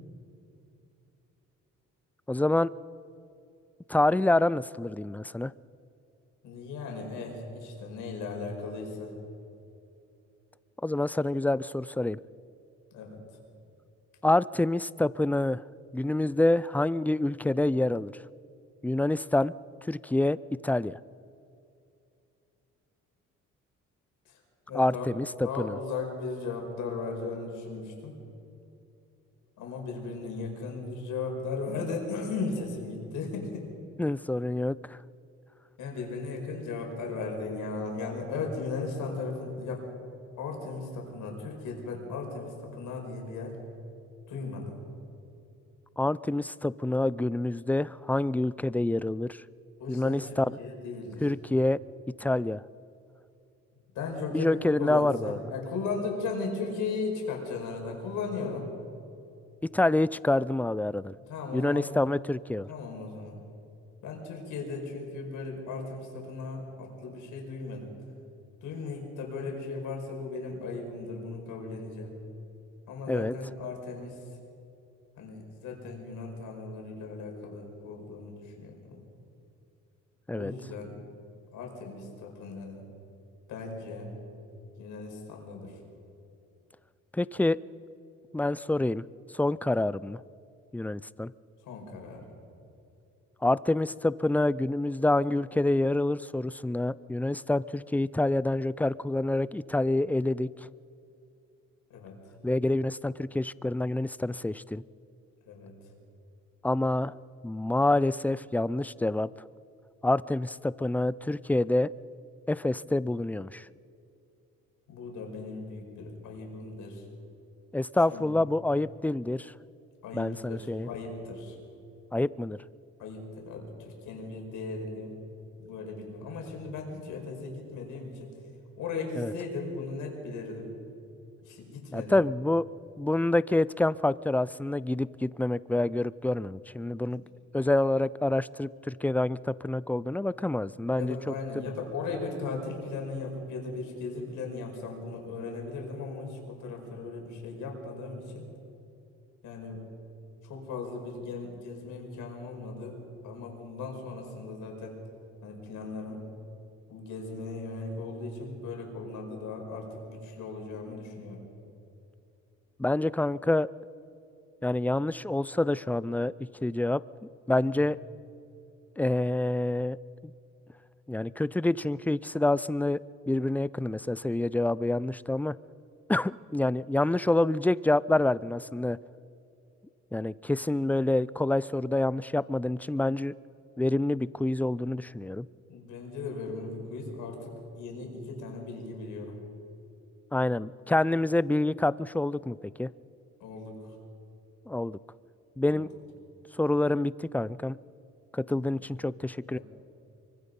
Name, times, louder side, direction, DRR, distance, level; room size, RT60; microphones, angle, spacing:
voice 1, 2.3-2.7 3.9-5.5 10.8-12.2 14.2-15.6 15.9-18.1 18.8-19.5 19.8-21.0 24.7-25.3 25.6-25.8 34.0-35.0 46.0-49.4 49.9-50.6 51.2-51.8 52.2-52.6 54.3-55.4 59.6-61.1 61.5-62.7 73.1-73.3 80.3-80.5 87.1-87.6 88.3-89.0 89.3-90.2 90.7-91.3 93.4-100.5 102.4-104.8 106.6-107.2 107.4-109.3 110.0-111.9 112.5-113.7 117.7-119.5 120.1-120.9 122.1-122.6 129.2-129.3 131.9-132.6 133.0-137.2 137.5-141.6 162.8-163.7 164.6-166.3 166.6-167.0 167.5-168.0 169.0-170.0 170.2-170.3 171.1-173.0 173.3-175.5 176.1-179.0 180.1-183.3 183.8-185.5 190.3-192.9 194.7-195.0 195.6-195.9 196.6-197.8 198.3-199.6, left 2 dB, 5° left, 18 dB, 0.4 m, -27 dB
voice 2, 6.4-9.1 12.9-13.2 24.3-24.4 24.7-25.0 25.4-28.2 29.6-33.7 35.8-39.9 40.4-43.6 44.3-44.8 49.8-51.3 54.0-58.7 61.3-62.0 62.7-63.4 64.0-67.9 68.6-72.1 72.9-74.2 75.2-79.0 80.4-81.0 81.5-82.9 83.5-84.1 84.8-85.7 91.6-92.3 101.9-102.2 105.5-105.7 114.9-117.0 118.1-118.3 120.0-121.6 123.0-125.1 125.6-128.3 128.8-130.7 131.4-132.2 137.1-137.2 140.9-148.5 149.4-149.8 150.4-153.0 153.2-155.0 155.4-156.2 156.9-161.4 167.5-167.7 185.7-189.4 193.4-193.9 195.6-195.9 199.5-199.6, left 4 dB, 85° left, 1 dB, 5.2 m, -37 dB
24.5 x 24.0 x 5.4 m, 2.7 s
cardioid pair, 90°, 30 cm